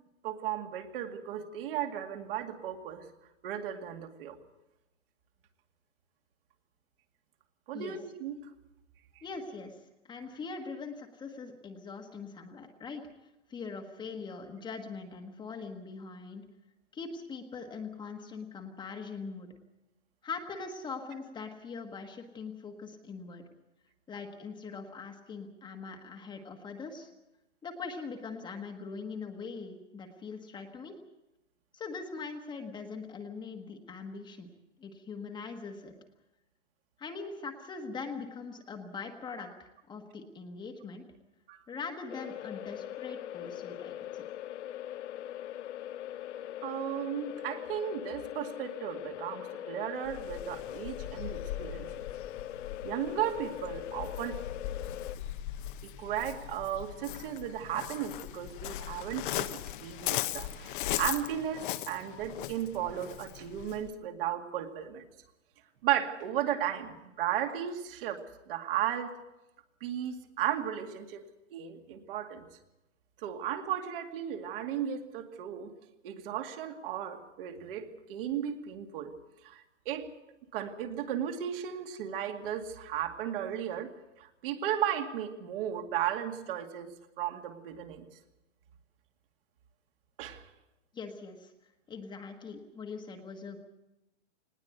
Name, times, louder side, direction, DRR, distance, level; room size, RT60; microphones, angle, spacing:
voice 1, 0.2-3.0 3.4-4.4 7.7-8.4 41.5-41.6 46.6-52.1 52.8-54.4 55.8-65.1 65.8-69.2 69.8-71.2 71.5-72.5 73.2-75.7 76.0-79.1 79.4-80.1 80.5-83.9 84.2-88.1 90.2-90.4, right 10 dB, 50° right, 4 dB, 2.3 m, -35 dB
voice 2, 9.2-9.8 10.0-13.0 13.5-16.4 16.9-19.5 20.2-23.4 24.1-27.1 27.6-30.9 31.7-34.5 34.8-36.0 37.0-41.0 41.7-44.2 90.9-93.7, left 4 dB, 10° left, 3 dB, 1.4 m, -42 dB
sound 1, 42.1-55.2, left 12 dB, 70° left, 0.8 m, -41 dB
Waves surf, 50.0-63.9, left 13 dB, 45° left, 1.1 m, -39 dB
20.0 x 17.5 x 8.1 m, 0.96 s
hypercardioid pair, 145°, 36 cm